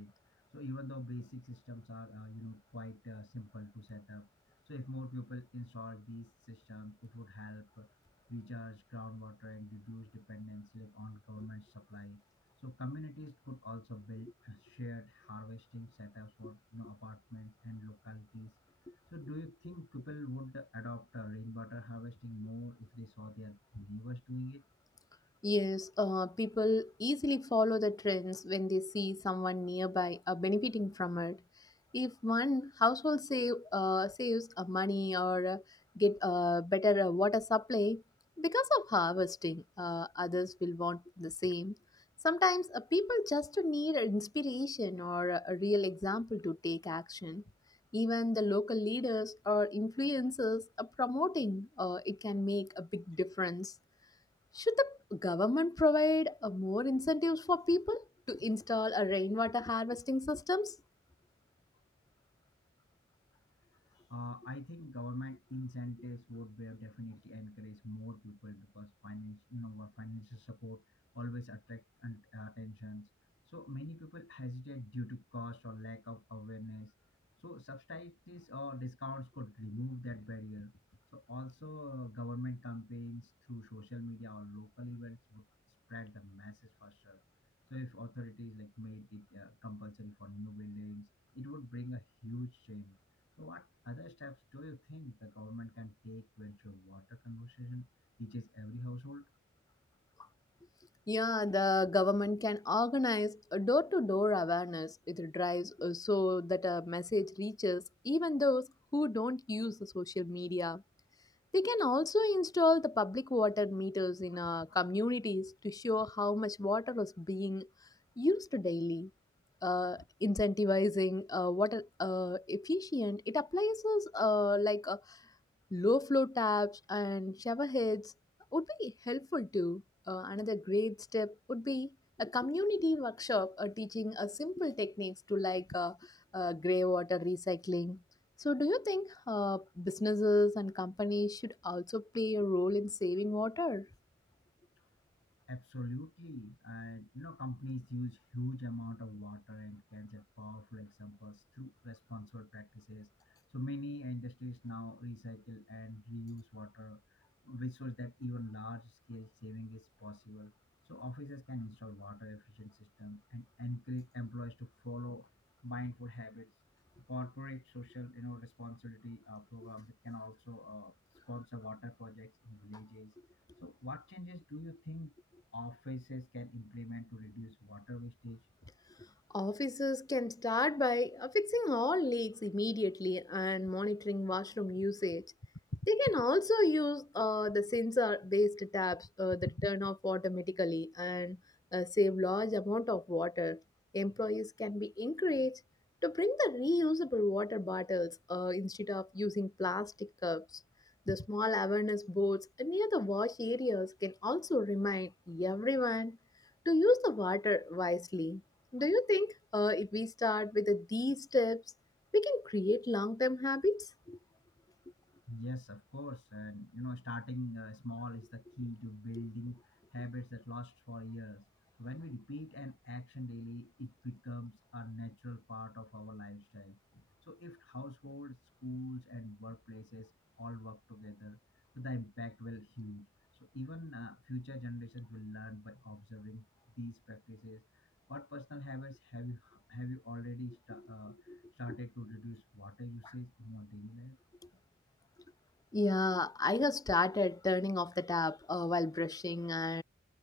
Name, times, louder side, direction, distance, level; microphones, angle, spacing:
voice 1, 0.0-4.3 4.7-7.9 8.3-12.2 12.6-18.6 19.1-24.6 63.9-70.8 71.1-73.1 73.5-76.9 77.4-80.7 81.1-87.2 87.7-91.1 91.3-93.0 93.4-97.9 98.2-99.3 119.9-120.0 145.5-160.5 160.8-165.3 165.6-166.6 167.1-173.2 173.6-175.1 175.5-178.5 185.7-185.8 189.4-189.7 201.1-201.2 215.3-221.5 221.8-230.1 230.4-236.5 236.8-244.2, left 1 dB, 60° left, 2.6 m, -45 dB
voice 2, 25.4-31.4 31.9-35.6 36.0-38.0 38.4-41.8 42.2-47.4 47.9-53.7 54.5-60.8 101.1-108.7 108.9-110.8 111.5-117.7 118.2-119.1 119.6-125.2 125.7-128.1 128.5-131.9 132.2-135.9 136.3-138.0 138.4-143.9 179.3-185.3 185.9-191.4 191.7-193.6 193.9-195.6 196.0-200.5 201.1-206.2 206.7-208.4 208.7-211.6 212.1-214.2 241.3-241.4 245.7-249.8, left 2 dB, 20° left, 0.5 m, -32 dB
head